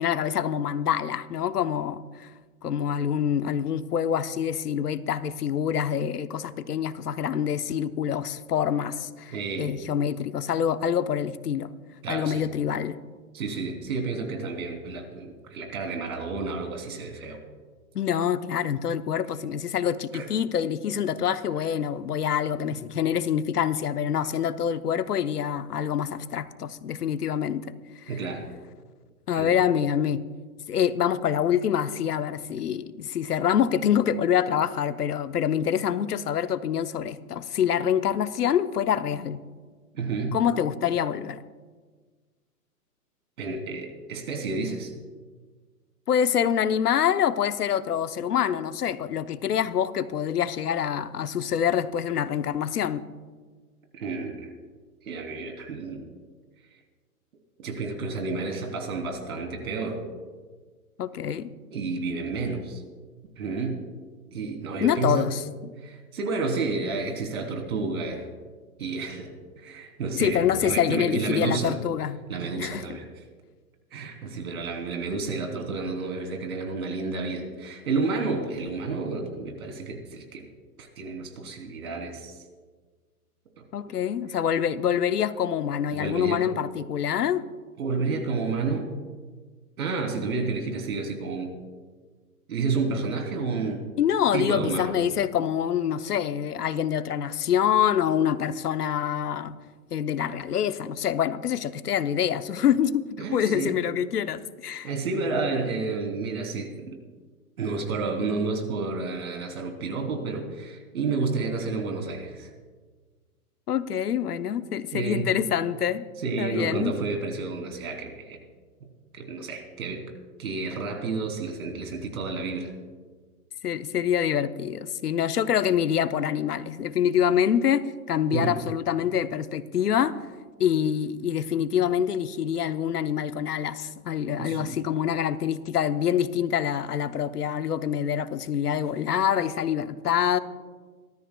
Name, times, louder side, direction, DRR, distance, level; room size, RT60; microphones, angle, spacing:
voice 1, 0.0-2.3 2.6-9.3 9.6-11.7 12.1-13.0 17.9-27.7 28.0-28.1 29.3-30.2 30.7-39.4 40.3-41.4 46.1-53.0 61.0-61.5 64.8-65.4 70.1-72.2 72.6-72.8 83.7-87.4 94.0-99.5 99.9-104.9 113.7-116.1 116.4-116.9 123.6-130.2 130.6-140.4, left 9 dB, 85° left, 12 dB, 0.9 m, -26 dB
voice 2, 9.3-9.7 12.0-12.5 13.3-17.4 20.1-20.3 28.1-28.5 29.3-29.5 39.9-40.4 43.4-44.9 53.9-54.5 55.0-56.1 57.6-60.0 61.7-62.8 63.4-63.8 64.3-65.3 65.8-68.3 68.8-71.8 72.3-73.0 73.9-80.4 80.8-82.4 83.8-83.9 85.9-86.5 87.8-88.9 89.8-91.5 92.5-93.8 94.3-94.9 103.2-103.8 104.8-107.0 107.6-112.5 114.9-115.3 116.2-118.4 119.1-120.1 120.4-122.7 128.3-128.5 134.4-134.7, right 4 dB, 65° right, 3 dB, 3.3 m, -30 dB
28.5 x 13.0 x 2.3 m, 1.4 s
hypercardioid pair, 145°, 45 cm